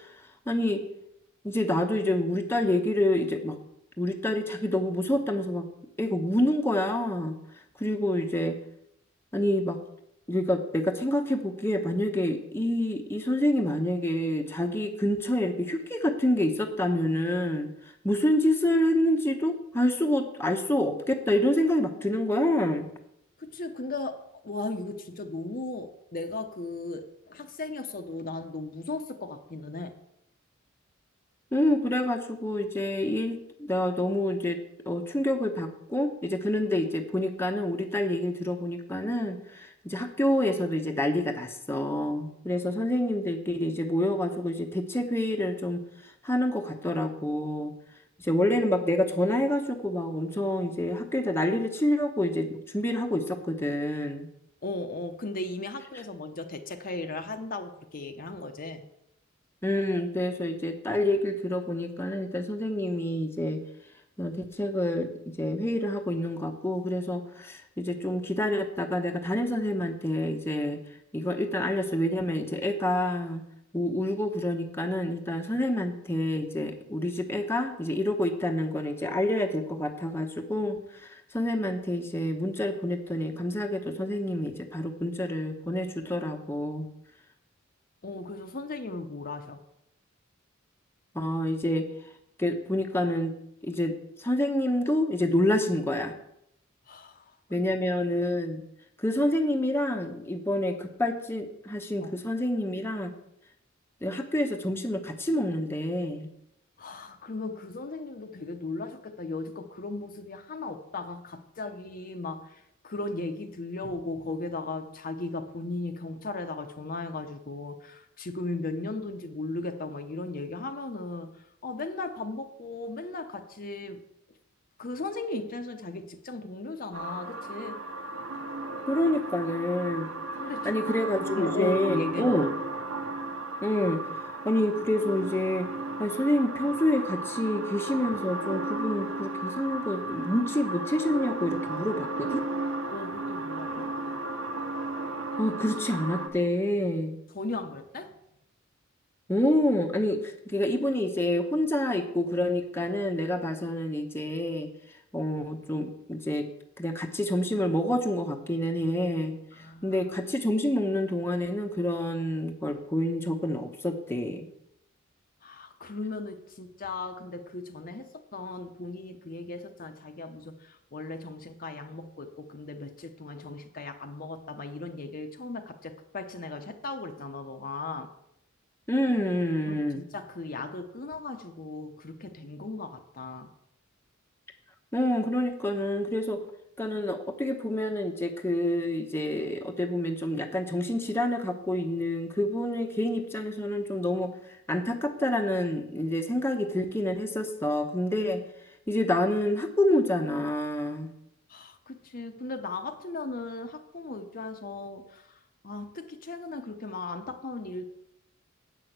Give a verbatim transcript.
아니 이제 나도 이제 우리 딸 얘기를 이제 막 우리 딸이 자기 너무 무서웠다면서 막 애가 우는 거야. 그리고 이제 아니 막 그러니까 내가 생각해 보기에 만약에 이, 이 선생이 만약에 자기 근처에 이렇게 흉기 같은 게 있었다면은 무슨 짓을 했는지도 알 수, 알 수 없겠다 이런 생각이 막 드는 거야. 그치. 근데 와 이거 진짜 너무 내가 그 학생이었어도 난 너무 무서웠을 것 같기는 해. 응, 그래가지고 이제 일, 나 너무 이제 어, 충격을 받고 이제 그런데 이제 보니까는 우리 딸 얘기를 들어보니까는 이제 학교에서도 이제 난리가 났어. 그래서 선생님들끼리 이제 모여가지고 이제 대책 회의를 좀 하는 것 같더라고. 이제 원래는 막 내가 전화해가지고 막 엄청 이제 학교에다 난리를 치려고 이제 준비를 하고 있었거든. 어, 어. 근데 이미 학교에서 먼저 대책 회의를 한다고 그렇게 얘기를 한 거지. 음, 그래서 이제 딸 얘기를 들어보니까는 일단 선생님이 이제 어, 대책을 이제 회의를 하고 있는 것 같고, 그래서 이제 좀 기다렸다가 내가 담임 선생님한테 이제 이걸 일단 알렸어. 왜냐면 이제 애가 우- 울고 그러니까는 일단 선생님한테 이제 우리 집 애가 이제 이러고 있다는 거는 이제 알려야 될 것 같아가지고 선생님한테 이제 문자를 보냈더니 감사하게도 선생님이 이제 바로 문자를 보내주더라고. 어, 그래서 선생님은 뭘 하셔? 아, 이제 이렇게 보니까는 이제 선생님도 이제 놀라신 거야. 왜냐면은 그 선생님이랑 이번에 급발진 하신 그 어. 선생님이랑 학교에서 점심을 같이 먹는데, 아, 그러면 그 선생님도 되게 놀라셨겠다. 여지껏 그런 모습이 하나 없다가 갑자기 막 그런 얘기 들려오고 거기에다가 자기가 본인이 경찰에다가 전화해가지고 지금이 몇 년도인지 모르겠다 막 이런 얘기 하면은 아, 맨날 밥 먹고 맨날 같이 그 선생님 입장에서는 자기 직장 동료잖아. 그치? 그러니까는, 근데 아니, 그래가지고 이제, 어어 얘기해봐. 어, 응. 아니, 그래서 이제, 아니, 선생님 평소에 같이 계시면서 좀 그분 그렇게 이상한 거 눈치 못 채셨냐고 이렇게 물어봤거든? 어, 근데 뭐라고? 아, 그렇지 않았대. 전혀 안 그랬대? 오, 아니, 그러니까 이분이 이제 혼자 있고 그러니까는 내가 봐서는 이제, 어, 좀, 이제 그냥 같이 점심을 먹어준 것 같기는 해. 근데 같이 점심 먹는 동안에는 그런 걸 보인 적은 없었대. 그러면은 진짜 근데 그 전에 했었던 본인이 그 얘기 했었잖아. 자기가 무슨 원래 정신과 약 먹고 있고 근데 며칠 동안 정신과 약 안 먹었다 막 이런 얘기를 처음에 갑자기 급발진해가지고 했다고 그랬잖아 너가. 그럼 음, 진짜 그 약을 끊어가지고 그렇게 된 건가 같다. 어, 그러니까는, 그래서, 그러니까는 어떻게 보면은 이제 그, 이제 어떻게 보면 좀 약간 정신질환을 갖고 있는 그분의 개인 입장에서는 좀 너무 안타깝다라는 이제 생각이 들기는 했었어. 근데 이제 나는 학부모잖아. 그치. 근데 나 같으면은 학부모 입장에서 아, 특히 최근에 그렇게 막 안타까운 일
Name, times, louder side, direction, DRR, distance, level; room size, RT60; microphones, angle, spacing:
voice 1, 0.5-0.8 1.4-3.6 4.0-5.7 6.0-7.3 7.8-8.5 9.3-9.8 10.3-17.7 18.0-22.9 31.5-33.4 33.7-34.6 34.9-45.8 46.2-47.7 48.2-54.3 59.6-63.6 64.2-65.1 65.4-70.8 71.1-73.4 73.7-80.8 81.1-86.9 91.1-91.8 92.4-93.3 93.6-96.1 97.5-98.6 99.0-103.1 104.0-106.3 128.9-130.1 130.6-132.5 133.6-134.0 134.4-135.7 136.0-142.4 145.4-147.2 149.3-154.7 155.1-156.5 156.8-159.3 159.8-164.5 178.9-180.0 184.9-186.4 186.8-194.3 194.7-198.4 198.9-201.1, left 1 dB, 10° left, 4 dB, 0.9 m, -27 dB
voice 2, 23.4-24.2 24.4-29.9 54.6-58.8 88.0-89.6 96.9-97.2 102.0-102.1 106.8-124.0 124.8-127.8 130.4-131.0 131.4-132.3 142.9-143.9 147.3-148.1 159.5-160.0 165.4-178.1 179.7-183.5 201.5-205.4 205.6-207.8, left 3 dB, 45° left, 6 dB, 0.8 m, -37 dB
sound 1, 126.9-146.3, right 2 dB, 80° right, 1.4 m, -34 dB
8.2 x 6.0 x 7.9 m, 0.80 s
head